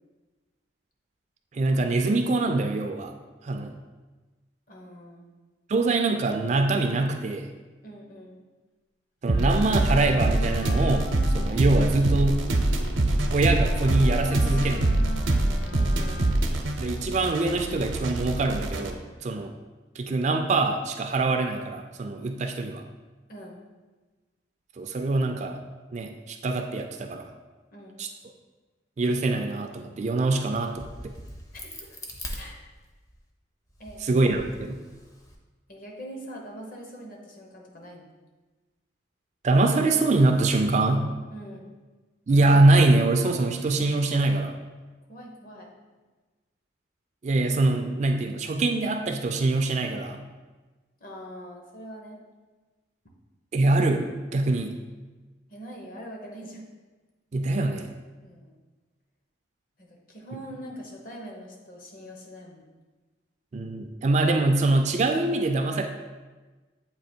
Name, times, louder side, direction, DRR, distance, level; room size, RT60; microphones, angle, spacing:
voice 1, 1.5-3.1 3.4-3.8 5.7-7.5 9.2-12.4 13.3-14.9 16.8-19.5 20.0-22.8 24.8-25.6 25.9-27.3 28.0-28.1 29.0-31.1 34.0-34.8 39.4-41.1 42.3-44.6 47.2-50.3 53.5-54.8 57.3-58.0 63.5-65.9, right 2 dB, 35° right, 5 dB, 0.3 m, -24 dB
voice 2, 4.7-5.3 7.8-8.4 15.7-16.2 23.3-23.6 27.7-28.0 31.5-31.6 31.9-32.0 32.4-32.6 33.8-34.0 35.7-38.1 41.3-41.7 45.1-45.7 51.0-52.2 55.5-56.6 58.2-58.5 59.8-62.7, equal, 45° left, 0 dB, 0.9 m, -43 dB
Wind instrument woodwind instrument, 9.3-16.7, left 3 dB, 70° left, 0.4 m, -41 dB
sound 1, 9.3-18.9, right 1 dB, 85° right, 0.7 m, -25 dB
Crack, 30.5-33.2 33.7-35.4, equal, 20° left, 0.6 m, -42 dB
7.8 x 2.9 x 4.4 m, 1.2 s
head